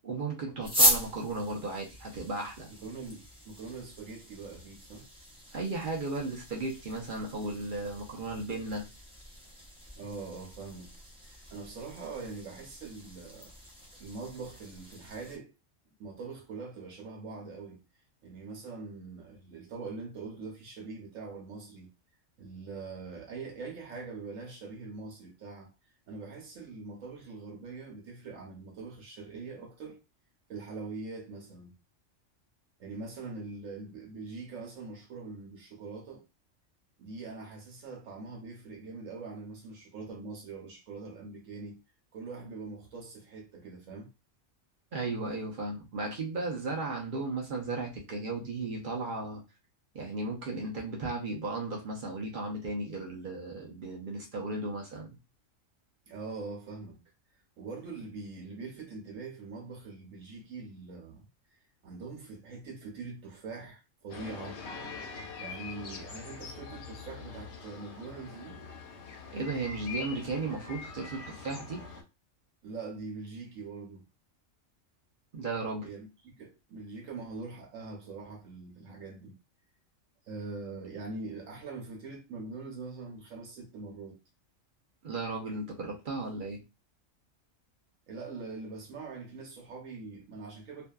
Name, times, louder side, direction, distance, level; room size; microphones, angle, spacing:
voice 1, 0.0-2.7 5.5-8.8 44.9-49.4 49.9-55.2 69.3-71.8 75.3-75.9 85.0-86.6, right 3 dB, 50° right, 0.7 m, -35 dB
sound 1, 0.6-15.4, equal, 5° right, 0.5 m, -36 dB
voice 2, 2.7-5.1 10.0-11.0 11.2-13.5 14.0-15.5 16.0-17.8 18.2-21.9 22.4-25.7 26.1-30.0 30.5-31.8 32.8-36.2 37.0-41.8 42.1-44.1 56.1-57.0 57.6-61.3 61.8-64.6 65.4-68.6 72.6-74.1 75.8-79.3 80.2-84.2 88.1-90.9, right 3 dB, 80° right, 1.1 m, -43 dB
sound 2, 64.1-72.0, left 5 dB, 65° left, 0.8 m, -43 dB
2.6 x 2.3 x 2.2 m
omnidirectional pair, 1.4 m